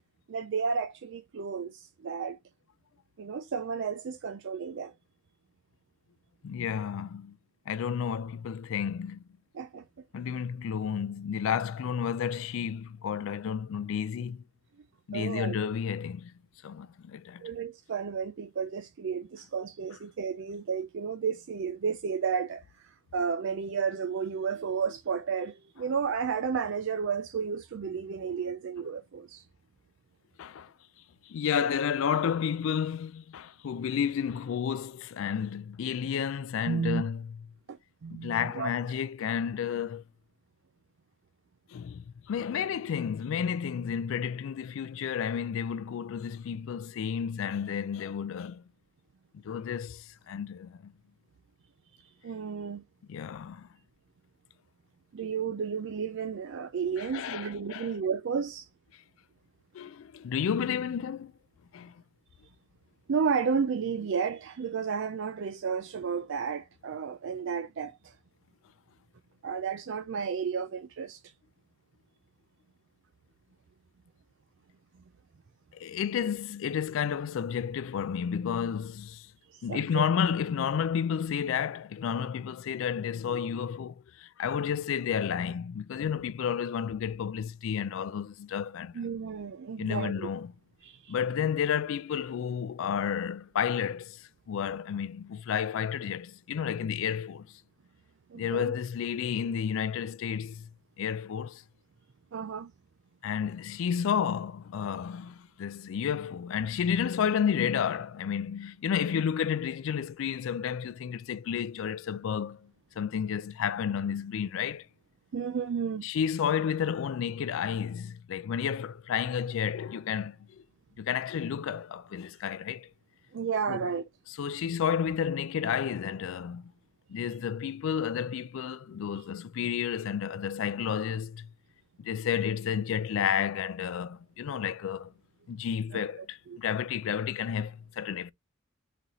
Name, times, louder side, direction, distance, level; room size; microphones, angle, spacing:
voice 1, 0.3-2.4 3.2-4.9 9.5-9.8 15.1-15.6 17.4-29.4 36.7-37.0 37.7-38.7 52.2-52.8 55.1-58.7 63.1-68.1 69.4-71.2 79.5-80.1 88.9-90.1 90.8-91.1 98.3-98.7 102.3-102.7 115.3-116.1 123.3-124.0 129.2-129.3 135.9-136.0 136.5-136.6, right 6 dB, 60° right, 0.4 m, -32 dB
voice 2, 6.4-7.4 7.7-9.2 10.1-14.4 15.1-16.3 16.6-17.5 30.4-30.7 31.3-37.4 38.1-40.0 41.7-48.6 49.3-50.9 53.1-53.7 57.0-58.0 59.7-61.3 61.7-62.0 75.7-79.3 79.6-89.1 89.8-90.5 91.1-97.6 98.3-100.7 101.0-101.6 103.2-114.9 116.0-120.6 121.0-122.9 123.7-123.9 124.3-126.7 127.1-131.5 132.0-135.1 135.5-138.3, left 8 dB, 65° left, 0.3 m, -31 dB
4.1 x 3.0 x 3.9 m
head